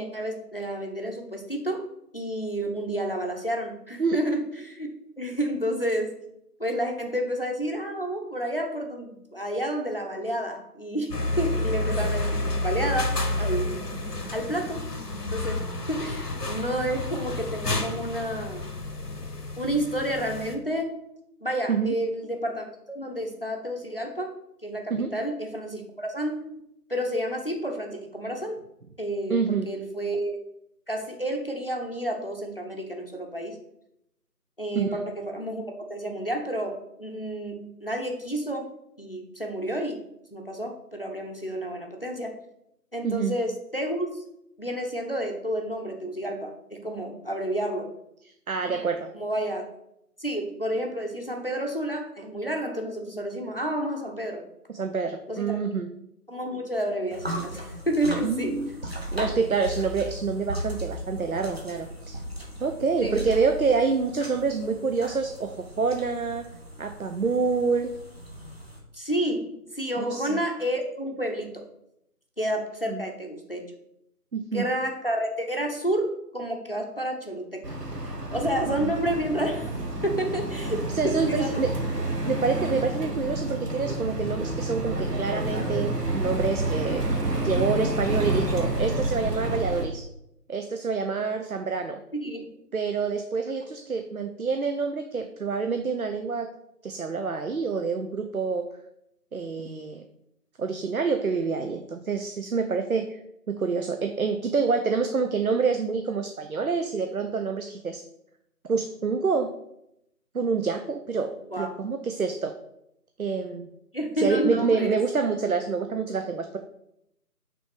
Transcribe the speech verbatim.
una vez a vender en su puestito y un día la balacearon. Entonces, pues la gente empezó a decir, ah, vamos por allá, por donde, allá donde la baleada. Y, y le empezaron a decir baleada al, al plato. Entonces, no es como que tengamos una, una historia realmente. Vaya, uh-huh. el departamento donde está Tegucigalpa, que es la capital, uh-huh. es Francisco Morazán, pero se llama así por Francisco Morazán, eh, uh-huh. porque él fue, casi, él quería unir a todo Centroamérica en un solo país, eh, uh-huh. para que fuéramos una potencia mundial, pero mmm, nadie quiso y se murió y pues, no pasó, pero habríamos sido una buena potencia. Entonces, uh-huh. Tegus viene siendo de todo el nombre Tegucigalpa, es como abreviarlo. Ah, de acuerdo. Como vaya... Sí, por ejemplo, decir San Pedro Sula es muy largo, entonces nosotros solo decimos, ah, vamos a San Pedro. San Pedro. Uh-huh. Somos mucho de abreviaciones. Sí. No, es que claro, es un nombre, es un nombre bastante, bastante largo, claro. Ok, sí. Porque veo que hay muchos nombres muy curiosos, Ojojona, Apamul. Sí, sí, Ojojona sí. es un pueblito, queda cerca de Tegus, de hecho. Uh-huh. Que era la carretera sur, como que vas para Choluteca. O sea, son nombres bien raros. O sea, son, me, me, parece, me parece bien curioso porque tienes como que nombres que son como que claramente nombres que llegó un español y dijo, esto se va a llamar Valladolid, esto se va a llamar Zambrano. Sí. Pero después hay otros que mantienen el nombre que probablemente es una lengua que se hablaba ahí o de un grupo eh, originario que vivía ahí. Entonces, eso me parece muy curioso. En, en Quito igual tenemos como que nombres muy como españoles y de pronto nombres que dices, Cuscungo, Pununyaku, pero, wow. pero ¿cómo que es esto? Eh, sí, me, me, me, gustan mucho las, me gustan mucho las lenguas.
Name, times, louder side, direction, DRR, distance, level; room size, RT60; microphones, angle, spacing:
voice 1, 0.0-1.8 2.1-4.9 5.2-6.1 6.6-13.7 14.3-14.8 15.3-18.7 19.6-21.0 21.4-22.7 22.9-24.3 24.6-26.5 26.9-28.6 29.0-30.4 30.9-33.6 34.6-35.6 35.9-38.7 39.0-40.0 40.3-42.3 42.9-44.2 44.6-47.9 49.1-49.6 50.2-54.4 55.3-55.6 56.3-58.6 63.0-63.3 68.9-71.6 72.4-73.6 74.5-79.7 80.0-81.6 92.1-92.5 111.5-111.7 113.9-115.0, right 1 dB, 35° left, 2 dB, 0.8 m, -30 dB
sound 1, 11.1-20.6, left 2 dB, 90° left, 1.3 m, -30 dB
voice 2, 29.3-29.7 34.7-35.0 43.0-43.4 48.5-49.1 54.7-55.9 58.2-58.7 59.1-62.2 62.6-66.4 66.8-68.0 70.0-70.4 72.9-73.0 74.3-74.7 78.8-78.9 80.9-81.7 82.2-87.1 87.4-90.0 90.5-92.0 92.7-96.5 96.8-98.7 99.3-100.0 100.6-103.2 103.5-108.0 108.7-109.5 110.3-112.5 113.2-113.7 114.2-116.6, right 5 dB, 65° right, 6 dB, 0.6 m, -27 dB
sound 2, 57.1-68.8, right 1 dB, 40° right, 1.0 m, -37 dB
sound 3, 77.6-89.9, right 2 dB, 85° right, 1.4 m, -29 dB
5.9 x 3.5 x 5.9 m, 0.80 s
figure-of-eight pair, 170°, 47 cm